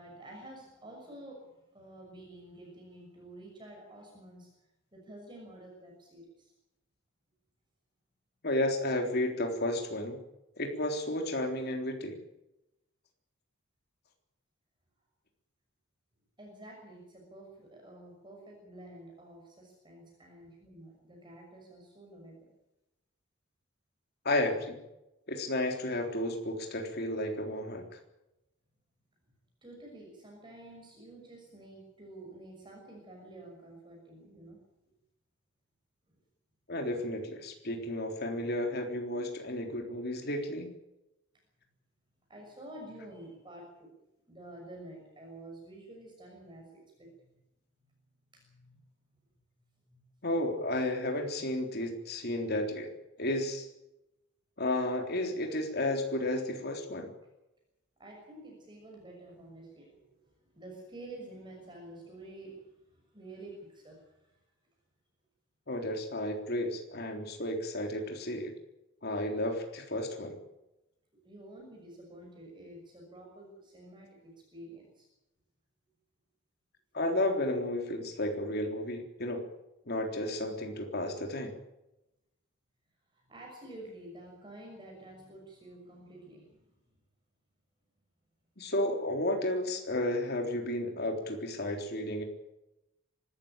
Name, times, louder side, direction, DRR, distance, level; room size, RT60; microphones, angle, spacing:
voice 1, 0.0-1.5 1.7-4.5 4.9-6.5 16.4-22.4 29.6-34.6 42.3-43.9 44.3-47.3 48.3-48.8 49.9-50.0 58.0-64.3 71.2-75.1 83.1-86.7, right 1 dB, 25° right, 0 dB, 6.2 m, -49 dB
voice 2, 8.4-10.2 10.6-12.2 24.3-24.8 25.3-28.0 36.7-40.7 50.2-52.9 53.2-53.7 54.6-57.1 65.7-68.5 69.0-70.3 76.9-79.4 79.9-81.5 88.6-92.2, left 1 dB, 50° left, 3 dB, 3.7 m, -32 dB
24.5 x 13.5 x 8.9 m, 0.94 s
head